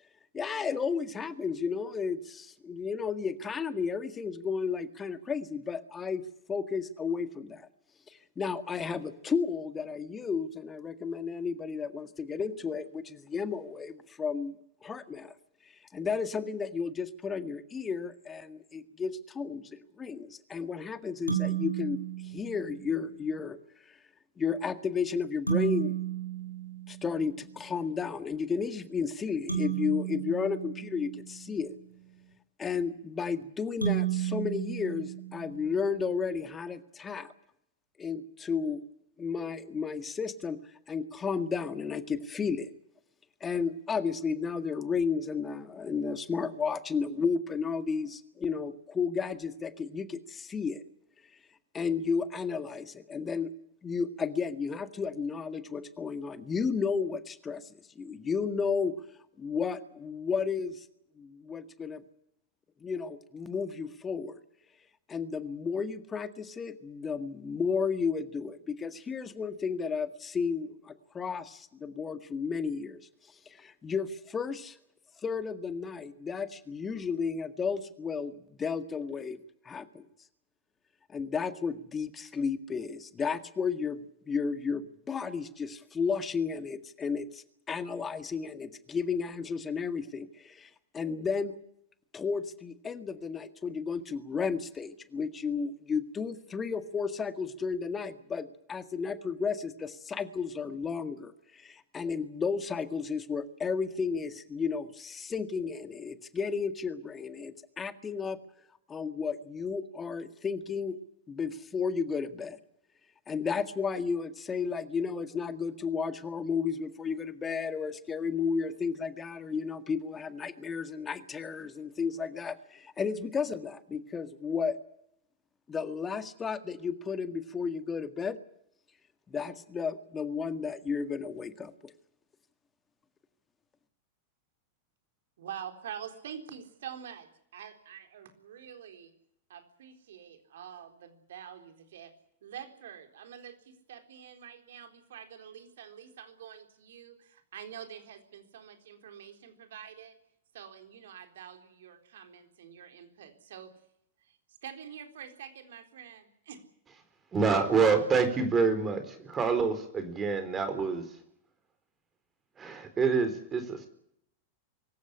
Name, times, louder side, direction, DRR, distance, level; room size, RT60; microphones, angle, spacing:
voice 1, 0.3-6.2 6.5-7.7 8.1-14.5 14.8-15.3 15.9-23.6 23.9-24.0 24.4-26.0 26.9-31.7 32.6-37.3 38.0-38.8 39.2-40.6 40.9-42.7 43.4-50.8 51.7-53.5 53.8-58.9 59.4-60.9 61.2-62.0 62.8-64.4 65.1-73.0 73.5-74.8 75.2-78.3 78.6-79.4 79.7-80.0 81.1-84.0 84.3-91.5 92.1-108.4 108.9-111.0 111.3-112.6 113.3-124.8 125.7-128.4 129.3-131.7, left 5 dB, 20° left, 11 dB, 1.8 m, -33 dB
sound 1, 21.3-23.0 25.5-27.5 29.5-31.6 33.8-35.9, right 10 dB, 90° left, 3.2 m, -33 dB
voice 2, 135.4-139.1 139.5-142.1 142.4-150.2 150.5-153.7 154.2-154.4 154.6-156.6, right 9 dB, 60° right, 6 dB, 3.9 m, -46 dB
voice 3, 157.3-161.1 162.6-163.9, right 5 dB, 20° right, 8 dB, 4.3 m, -27 dB
24.5 x 14.5 x 10.0 m, 0.73 s
figure-of-eight pair, 90°, 0 cm